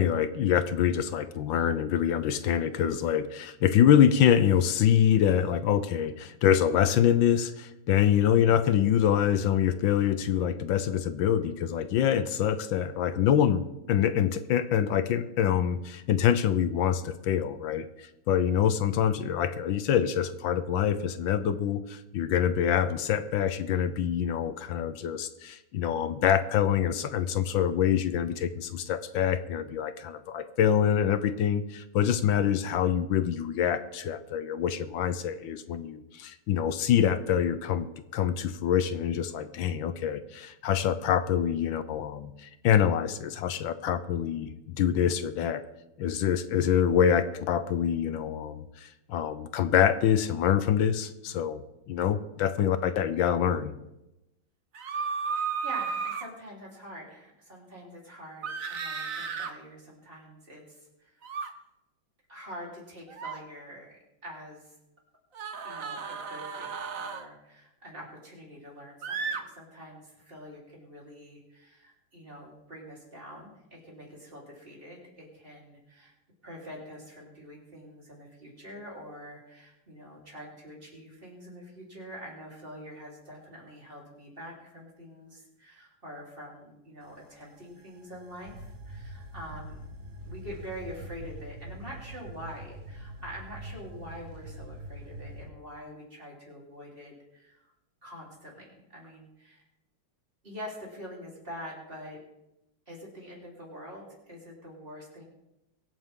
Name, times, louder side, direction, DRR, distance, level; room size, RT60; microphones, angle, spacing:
voice 1, 0.0-45.6 46.0-53.8, left 9 dB, 70° left, 12 dB, 1.4 m, -25 dB
sound 1, 54.7-56.3 58.4-59.5 61.2-61.5 63.1-63.4 65.3-67.3 69.0-69.4, right 5 dB, 50° right, 1.2 m, -33 dB
voice 2, 55.3-61.2 62.3-63.9 64.2-64.8 65.6-76.1 76.4-89.8 90.3-97.7 98.0-99.6 100.4-102.2 102.9-105.2, equal, 25° right, -3 dB, 4.1 m, -45 dB
sound 2, 87.0-95.5, right 1 dB, 70° right, 2.4 m, -44 dB
23.5 x 8.2 x 3.7 m, 0.92 s
omnidirectional pair, 2.3 m